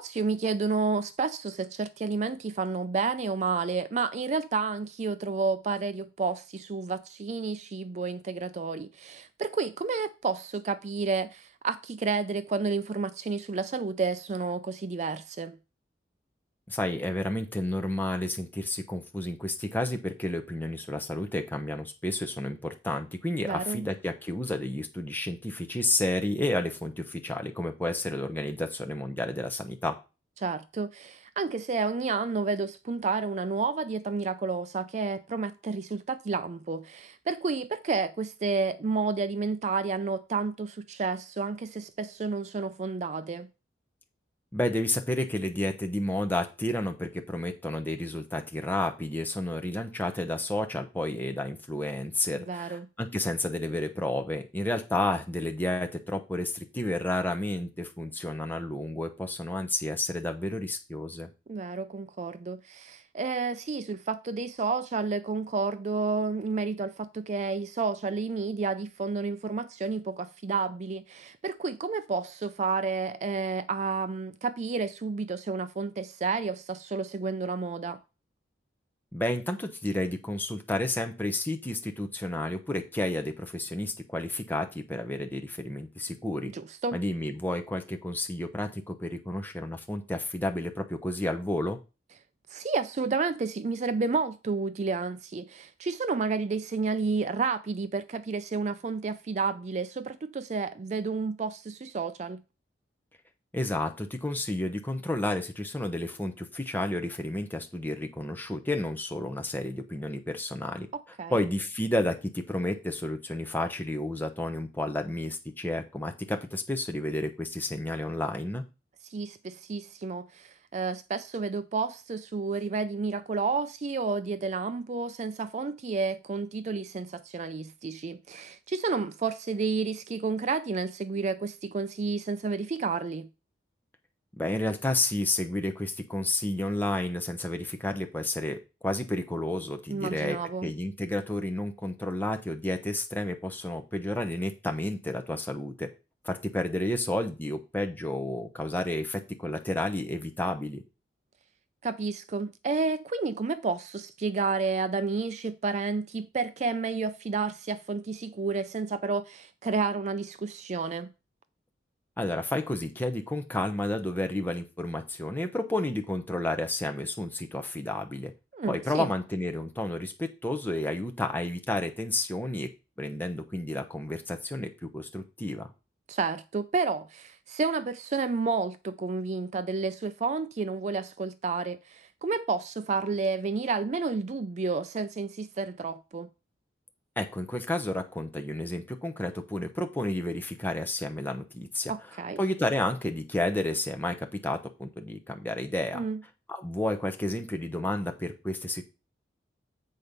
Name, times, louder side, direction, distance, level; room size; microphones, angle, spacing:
voice 1, 0.0-15.6 23.4-23.9 30.4-43.5 52.3-52.9 61.5-78.0 86.5-87.0 92.5-102.4 110.9-111.4 119.1-133.3 139.9-140.7 151.8-161.1 168.5-169.1 176.1-186.3 191.9-192.4 195.9-196.2, right 4 dB, 40° right, 0.4 m, -30 dB
voice 2, 16.7-30.0 44.5-61.3 79.1-86.5 86.9-91.8 103.5-110.9 111.3-118.6 134.4-138.6 138.8-145.9 146.2-150.8 162.2-168.3 168.7-172.7 173.0-175.7 187.2-191.9 192.4-196.0 196.5-198.8, left 1 dB, 10° left, 0.9 m, -31 dB
8.3 x 4.3 x 5.3 m
head